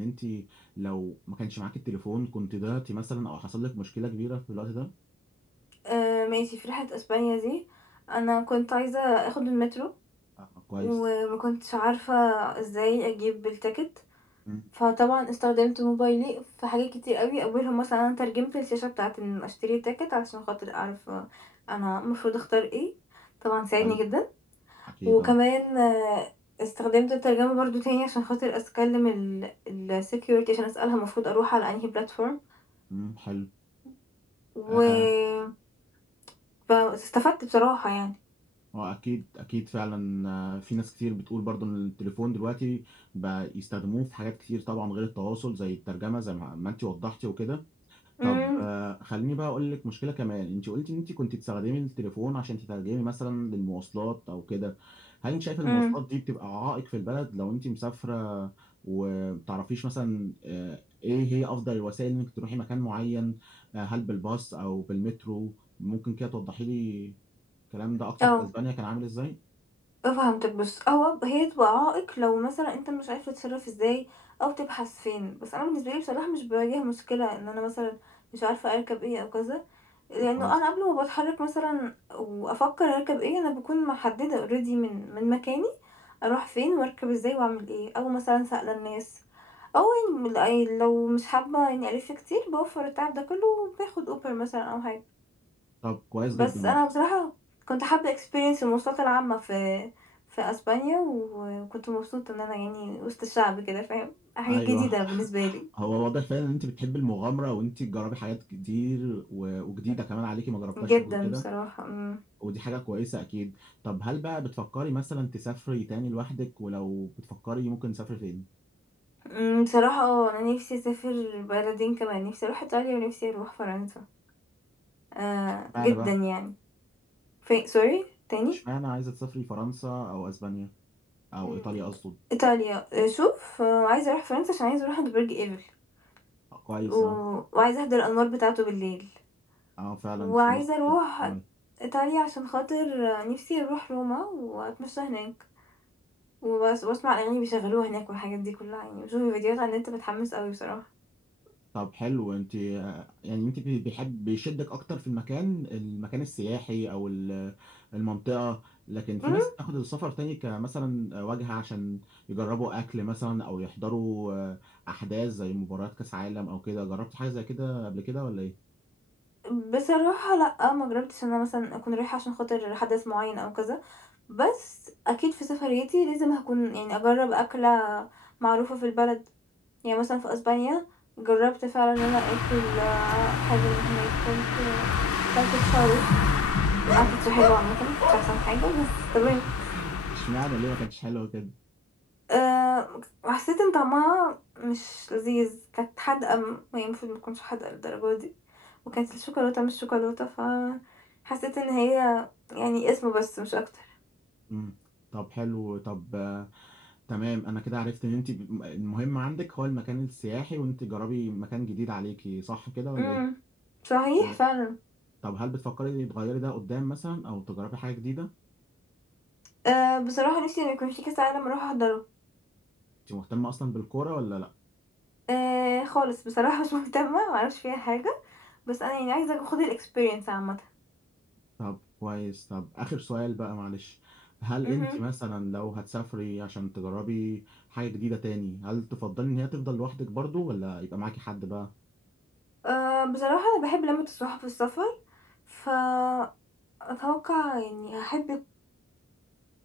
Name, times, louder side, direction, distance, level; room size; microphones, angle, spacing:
voice 1, 0.0-4.9 10.4-11.0 14.5-14.7 22.0-22.1 23.8-24.0 25.0-25.3 32.9-33.5 34.7-35.1 38.7-47.6 47.9-65.5 65.8-67.1 67.7-69.4 80.4-80.6 95.8-96.8 104.5-111.4 112.4-117.1 117.4-118.4 125.7-126.1 128.5-130.7 131.3-132.2 136.7-137.2 139.8-140.6 141.2-141.4 151.7-168.5 186.9-187.1 189.3-191.5 198.9-199.0 204.5-204.7 205.1-213.2 214.2-214.4 215.2-218.3 223.1-224.5 231.6-241.7, right 1 dB, 5° right, 0.3 m, -33 dB
voice 2, 5.8-7.6 8.1-9.9 10.8-13.9 14.8-22.9 23.4-24.3 24.7-26.3 26.6-32.4 34.6-35.5 36.7-38.2 48.2-48.6 55.6-55.9 68.2-68.5 70.0-78.0 78.3-79.6 80.1-89.0 89.4-95.0 96.3-97.3 97.7-99.9 100.4-104.1 104.4-105.7 110.8-112.2 119.3-124.0 125.2-126.5 127.5-128.6 131.4-131.8 132.3-135.7 136.9-139.1 140.2-141.3 141.8-145.3 146.4-150.8 159.2-159.5 169.4-174.7 175.1-179.2 179.8-180.8 181.2-184.9 185.3-186.1 186.8-189.7 192.3-198.3 198.6-200.8 201.3-203.8 213.0-213.3 213.8-214.8 219.6-222.0 225.3-230.6 234.6-235.0 242.6-245.0 245.5-246.3 246.8-248.4, left 2 dB, 10° left, 0.8 m, -27 dB
sound 1, 182.0-190.9, left 6 dB, 80° left, 0.4 m, -26 dB
3.9 x 2.7 x 2.4 m
head